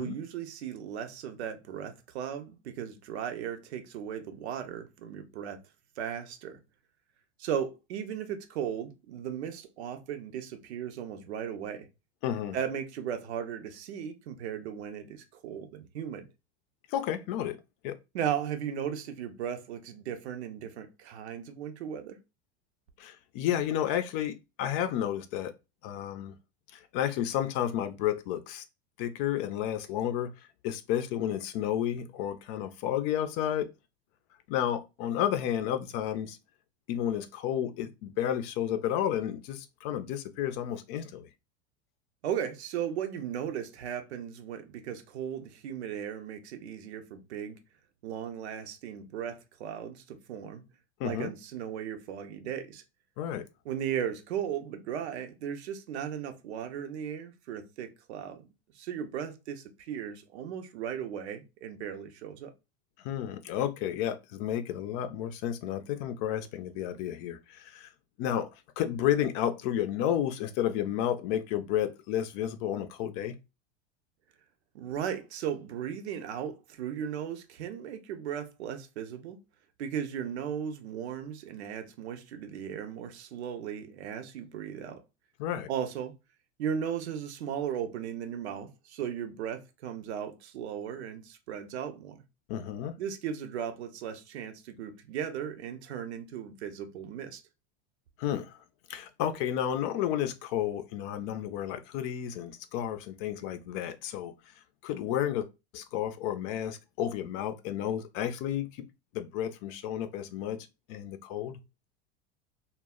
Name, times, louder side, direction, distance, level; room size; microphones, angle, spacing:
voice 1, 0.0-5.6 6.0-6.6 7.4-11.9 12.5-16.3 18.1-22.2 42.2-47.6 48.0-50.6 51.0-52.8 53.6-58.5 58.7-62.5 74.7-79.4 79.8-85.0 85.7-86.1 86.6-92.2 93.0-97.4, right 8 dB, 75° right, 0.7 m, -36 dB
voice 2, 12.2-12.6 16.9-17.6 17.8-18.0 23.0-25.5 25.8-26.3 26.7-28.6 29.0-30.3 30.6-33.7 34.5-36.4 36.9-41.3 51.0-51.3 53.2-53.4 63.0-67.9 68.2-68.5 68.8-73.4 85.4-85.7 92.5-92.9 98.2-98.6 98.9-104.3 104.8-105.5 105.7-108.8 109.1-111.6, left 10 dB, 55° left, 0.5 m, -31 dB
2.2 x 2.0 x 3.5 m
hypercardioid pair, 90°, 33 cm